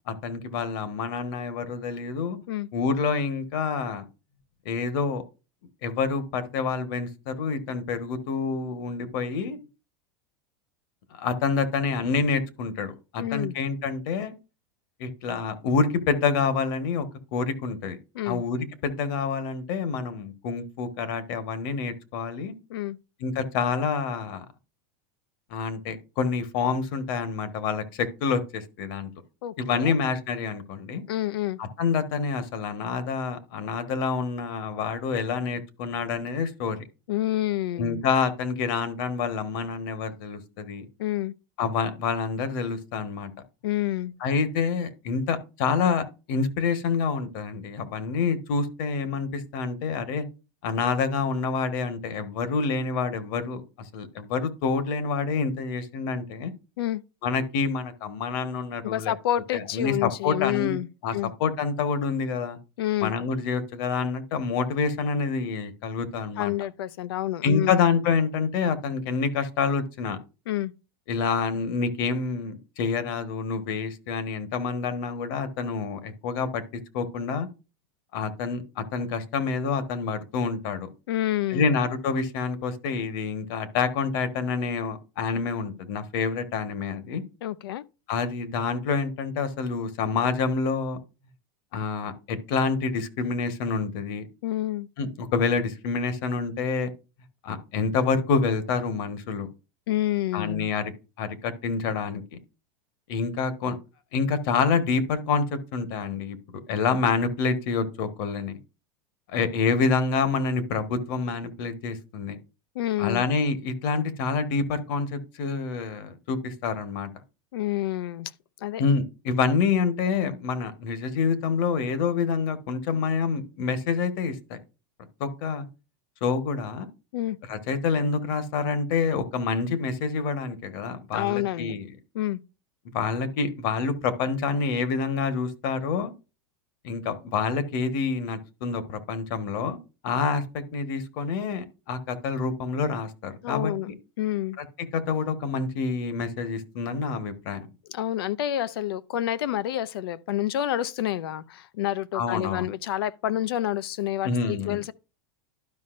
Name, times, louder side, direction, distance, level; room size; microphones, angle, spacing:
voice 1, 0.1-2.4 2.7-4.0 4.6-5.2 5.8-9.6 11.1-14.3 15.0-17.0 17.3-18.0 18.2-22.5 23.2-24.4 25.5-29.1 29.6-31.0 31.6-36.8 37.7-40.8 41.6-43.3 44.2-50.3 50.6-53.6 53.9-56.5 57.2-59.1 59.5-61.1 61.4-62.6 63.0-66.5 67.4-70.2 71.1-76.6 76.9-77.5 78.1-80.9 81.5-87.2 88.1-91.0 91.7-94.3 95.0-96.9 97.4-99.5 100.3-100.9 101.2-102.2 103.1-103.8 104.1-106.4 106.7-108.6 109.3-112.4 113.0-117.1 118.8-124.6 125.2-125.7 126.2-126.9 127.5-131.9 132.9-136.1 136.8-143.9 144.6-144.7 144.9-147.7 152.1-152.7 154.2-154.8, left 5 dB, 65° left, 1.4 m, -27 dB
voice 2, 13.2-13.5 18.1-18.4 22.7-23.0 29.4-30.0 31.1-31.6 37.1-38.0 41.0-41.3 43.6-44.1 56.8-57.0 58.8-60.9 61.1-61.3 62.8-63.1 66.4-67.8 70.5-70.7 81.1-81.8 87.4-87.8 94.4-94.9 99.9-100.7 112.7-113.3 117.5-118.3 118.6-118.8 127.1-127.4 131.1-131.8 132.1-132.4 143.4-143.9 144.2-144.6 147.9-154.9, left 13 dB, 85° left, 0.6 m, -28 dB
12.5 x 5.3 x 2.6 m
supercardioid pair, 140°, 12 cm